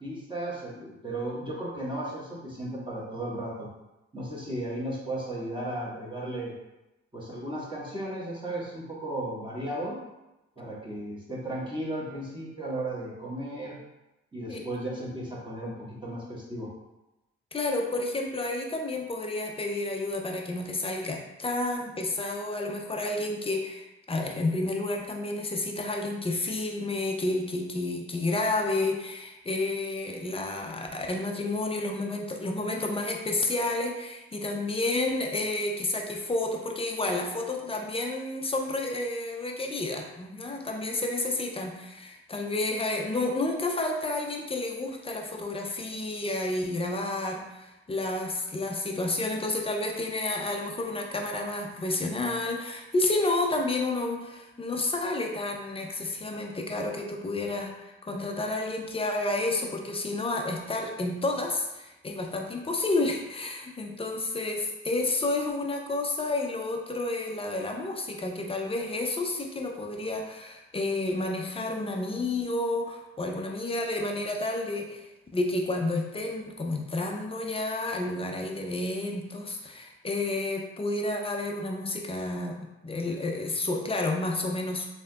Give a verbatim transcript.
pistas, eh, pero yo creo que no va a ser suficiente para todo el rato. No sé si ahí nos puedas ayudar a agregarle pues algunas canciones, ya sabes, un poco variado, para que esté tranquilo al principio a la hora de comer y Sí. después ya se empieza a poner un poquito más festivo. Claro, por ejemplo, ahí también podrías pedir ayuda para que no te salga tan pesado. A lo mejor alguien que, a ver, en primer lugar también necesitas alguien que filme, que, que, que, que grabe eh, la- el matrimonio, los momentos, los momentos más especiales y también eh, que saque fotos, porque igual las fotos también son re- eh, requeridas, ¿no? También se necesitan. Tal vez eh, nu- nunca falta alguien que le gusta la fotografía y grabar las, las situaciones, entonces tal vez tiene a, a lo mejor una cámara más profesional y si no, también uno no sale tan excesivamente caro que tú pudieras contratar a alguien que haga eso, porque si no, a- estar en todas es bastante imposible. Entonces, eso es una cosa y lo otro es la de la música, que tal vez eso sí que lo podría eh, manejar un amigo o alguna amiga de manera tal de, de que cuando estén como entrando ya al lugar ahí de eventos, eh, pudiera haber una música, el- eh, su- claro, más o menos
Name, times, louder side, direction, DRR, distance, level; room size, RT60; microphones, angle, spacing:
voice 1, 0.0-3.7 4.1-6.5 7.1-10.0 10.6-13.8 14.3-16.7, right 1 dB, 15° right, -6 dB, 1.4 m, -35 dB
voice 2, 17.5-75.1 75.3-84.9, left 2 dB, 20° left, 2 dB, 0.6 m, -30 dB
3.2 x 2.8 x 2.3 m, 0.97 s
hypercardioid pair, 45°, 31 cm